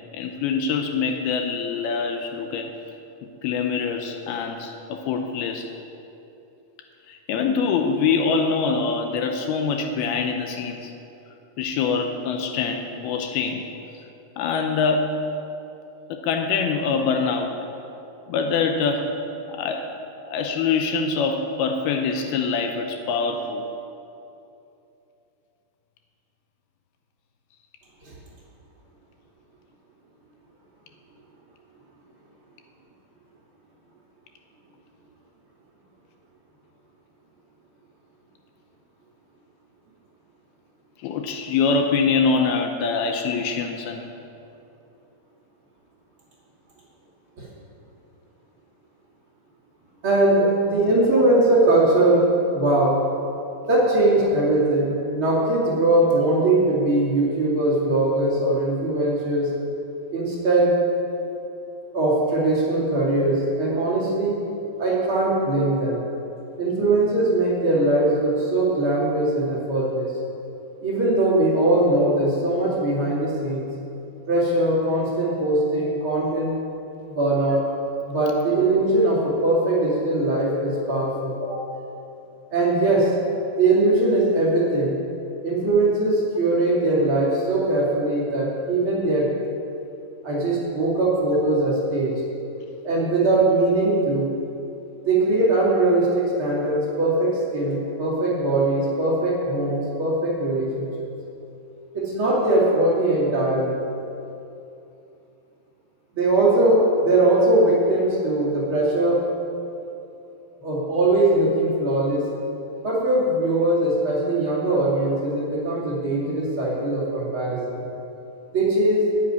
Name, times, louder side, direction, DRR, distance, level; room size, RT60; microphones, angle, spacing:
voice 1, 0.1-2.7 3.2-5.7 7.1-10.9 11.6-13.7 14.4-15.2 16.1-17.6 18.3-19.2 19.5-19.9 20.3-23.6 41.0-44.1, left 5 dB, 75° left, 5 dB, 2.5 m, -24 dB
voice 2, 50.0-52.2 52.5-53.0 53.7-59.5 60.1-60.7 61.9-64.4 64.8-66.0 66.6-70.1 70.8-73.7 74.3-76.5 77.1-77.6 78.1-81.6 82.5-83.1 83.6-84.9 85.4-89.3 90.2-92.2 92.8-94.3 95.0-101.1 101.9-103.8 106.1-109.2 110.6-112.2 112.8-117.8 118.5-119.0, right 2 dB, 35° right, -7 dB, 2.7 m, -21 dB
9.1 x 8.9 x 9.6 m, 2.8 s
omnidirectional pair, 4.8 m